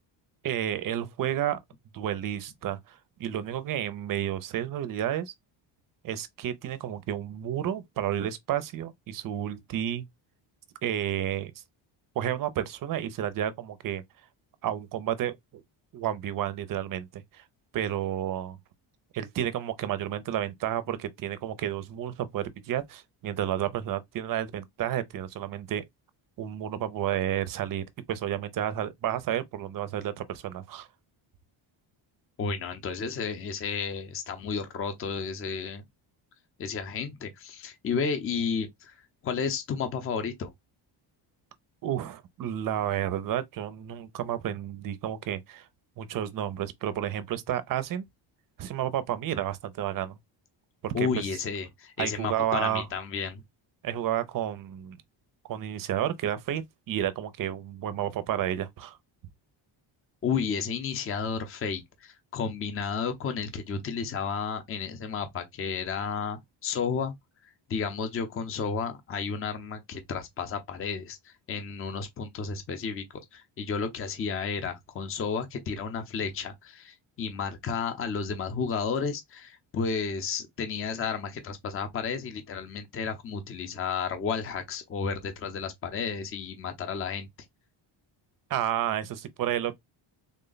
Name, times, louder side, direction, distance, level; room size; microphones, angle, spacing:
voice 1, 0.4-1.6 1.9-5.3 6.0-10.0 10.8-11.5 12.2-14.0 14.6-15.4 15.9-17.4 17.7-18.6 19.1-25.8 26.4-30.9 41.8-45.7 46.0-48.1 48.6-50.2 50.8-51.1 52.0-52.9 53.8-55.0 55.4-59.0 88.5-89.7, right 11 dB, 45° right, 0.5 m, -31 dB
voice 2, 32.4-35.8 36.6-39.0 39.2-40.5 50.9-53.4 60.2-67.1 67.7-73.0 73.3-87.3, left 5 dB, 30° left, 0.6 m, -32 dB
3.5 x 2.1 x 3.9 m
cardioid pair, 160°, 48 cm